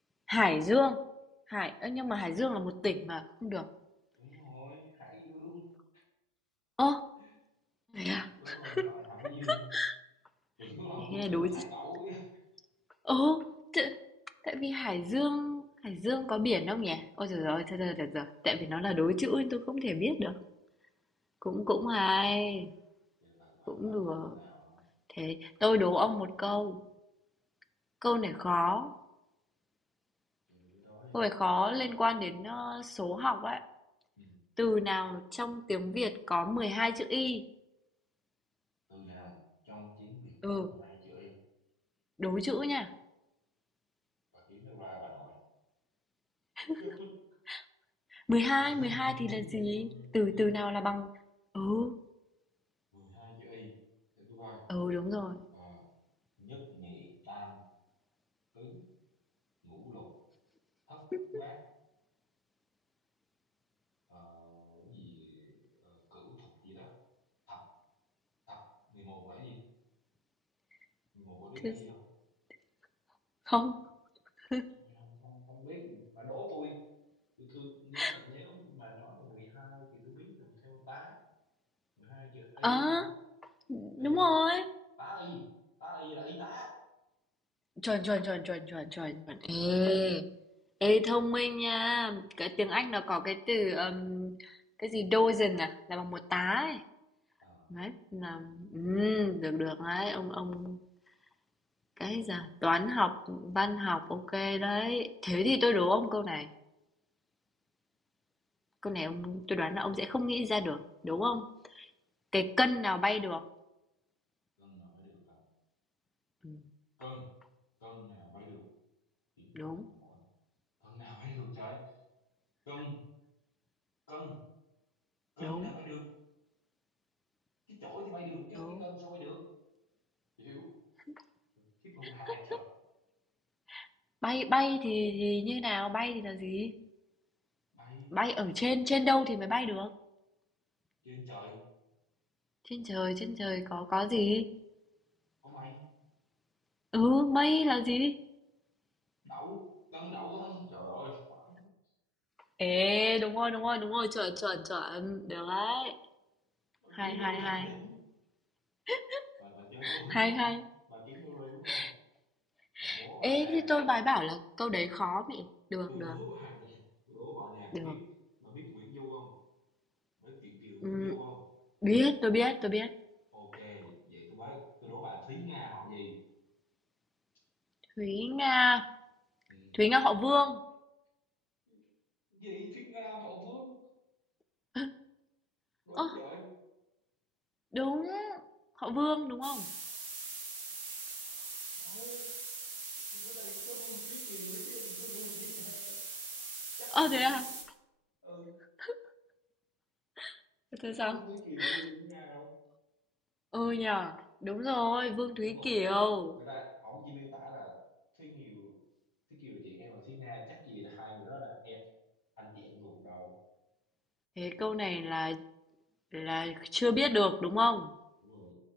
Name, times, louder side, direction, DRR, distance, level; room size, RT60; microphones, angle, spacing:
voice 1, 0.3-1.0 1.5-3.7 6.8-7.0 7.9-8.9 9.5-10.0 11.1-11.5 13.0-13.5 13.7-14.0 14.4-20.4 21.4-22.7 23.7-24.4 25.1-26.8 28.0-28.9 31.1-33.6 34.6-37.4 40.4-40.7 42.2-43.0 46.6-46.9 47.5-47.6 48.1-49.9 50.1-51.1 51.5-52.0 54.7-55.5 61.1-61.2 71.6-71.8 73.5-73.8 74.5-74.6 77.9-78.2 82.6-83.1 83.7-84.7 87.8-90.4 90.8-96.8 97.7-100.8 102.0-106.5 108.8-111.5 111.7-111.9 112.3-113.5 116.4-116.6 119.5-119.9 125.4-125.7 128.6-128.8 133.7-133.9 134.2-136.7 138.1-139.9 142.6-144.5 146.9-148.2 152.6-156.0 156.9-157.7 158.9-159.2 159.8-160.6 161.6-161.9 162.8-166.2 167.7-167.9 170.8-171.2 171.8-172.9 178.0-178.9 179.7-180.6 184.7-184.9 186.0-186.1 187.7-188.4 188.8-189.7 196.9-197.4 198.8-199.0 200.2-200.4 200.8-201.2 201.6-201.8 203.5-206.3 214.4-215.4 216.1-217.9, left 2 dB, 10° left, 11 dB, 0.4 m, -31 dB
voice 2, 4.1-5.6 7.2-7.3 8.4-9.7 10.6-12.3 23.2-24.8 30.5-31.2 34.2-34.3 38.9-39.4 39.6-41.3 44.3-45.3 46.8-47.1 48.6-50.5 52.9-53.7 54.2-54.6 55.5-55.8 56.4-57.6 58.5-58.8 59.6-60.0 60.9-61.0 61.3-61.6 64.1-65.5 65.8-66.9 67.5-67.6 68.5-69.6 71.1-72.0 74.8-76.7 77.4-81.2 82.0-83.1 84.0-84.3 85.0-85.4 85.8-86.7 97.4-97.7 105.4-105.5 114.6-115.4 117.0-117.3 117.8-118.6 119.4-120.2 120.8-121.9 122.7-123.0 124.1-124.4 125.4-126.0 127.7-129.4 130.4-130.7 131.8-132.6 137.7-138.1 141.0-141.6 145.4-145.8 149.2-151.7 156.8-157.9 159.4-160.5 160.9-161.9 162.8-163.7 165.9-166.8 167.1-168.0 168.4-169.3 170.2-171.4 173.3-176.2 179.5-179.8 181.7-181.8 182.3-183.8 185.9-186.4 191.7-192.3 193.1-196.0 196.8-197.5 198.2-198.5 200.8-202.5 205.4-205.9 206.4-207.7 208.1-208.7 209.3-211.8 212.4-213.3 218.2-218.5, left 1 dB, 60° left, -10 dB, 2.2 m, -46 dB
sound 1, 189.4-197.6, right 3 dB, 55° right, 2.0 m, -42 dB
5.2 x 4.1 x 4.8 m, 0.95 s
figure-of-eight pair, 90°, 0 cm